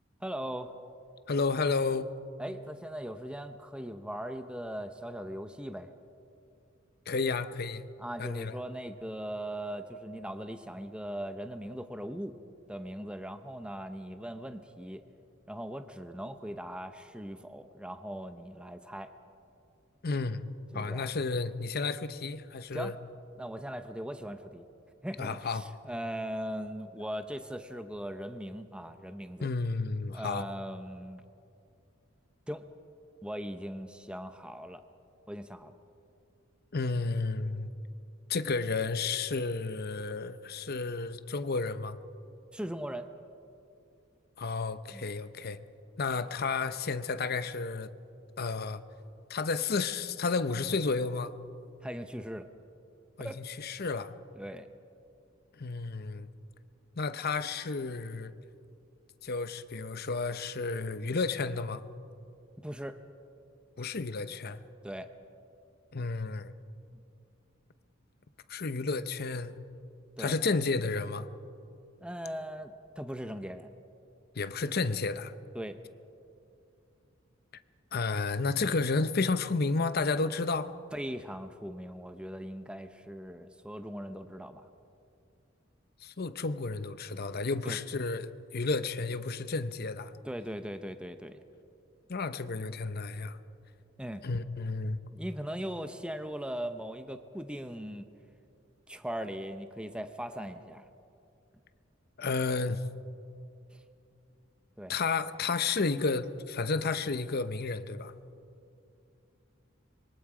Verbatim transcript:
Hello，h e l l o h e l l o 哎，咱现在有时间可以玩儿一个小小的游戏呗？可以啊，可以，啊，就那你来。是说那个，就是你脑子里想一个人的名字或者物的名字，然后呢，你问问题，然后我只能回答是与否，然后你来猜，嗯，好啊，那就是这样。是你先来出题还行，是？那我先来出题，我喜欢出题。啊，好。嗯，我这次是个人名啊，人名字。嗯，好。嗯，行，我已经想好了，我已经想好了。嗯，这个人是是中国人吗是中国人。？OK OK，那他现在大概是呃，他在四十，他在五十岁左右吗？他已经去世了。哦，已经去世了。对。嗯，那他是就是比如说是娱乐圈的吗？不是。不是娱乐圈。对。嗯，不是娱乐圈，他是对。政界的人吗？嗯，他不是郑界人。也不是政界的。对。呃，那这个人非常出名吗？大家都知道？非常出名，我觉得应该是所有中国人都知道吧。所有中国人都知道的，又不对，是娱乐圈，又不是政界的，对，对，对，对，对，对。那这个有点难呀。嗯，嗯嗯，你可能又陷入了某一个固定圈儿里，你可以再发散一下。呃，对。他他是一个，反正他是一个名人，对吧？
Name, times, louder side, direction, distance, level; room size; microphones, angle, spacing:
voice 1, 0.2-0.7 2.4-5.9 8.0-12.4 12.7-15.0 15.5-19.1 20.7-21.1 22.7-23.0 23.4-24.6 25.0-29.5 30.1-31.2 32.5-32.6 33.2-34.8 35.3-35.7 42.5-43.1 44.9-45.0 51.8-52.5 53.2-53.4 54.4-54.7 62.6-63.0 64.8-65.1 70.2-70.3 72.0-73.7 75.5-75.8 80.9-84.6 87.6-87.8 90.2-91.4 94.0-94.2 95.1-98.1 98.9-100.8 103.7-103.8 104.8-104.9, equal, 5° right, 0.7 m, -39 dB
voice 2, 1.3-2.1 7.1-7.8 8.2-8.6 20.0-20.4 20.7-22.9 25.2-25.6 29.4-30.5 36.7-37.7 38.3-42.0 44.4-45.6 46.0-47.9 48.4-48.8 49.3-51.3 53.2-54.1 55.6-56.3 57.0-58.3 59.2-61.8 63.8-64.6 65.9-66.5 68.5-69.6 70.2-71.3 74.4-75.3 77.9-80.7 86.0-90.1 92.1-93.4 94.2-95.0 102.2-102.8 104.9-108.1, left 4 dB, 50° left, 0.8 m, -31 dB
25.5 x 23.0 x 4.9 m
head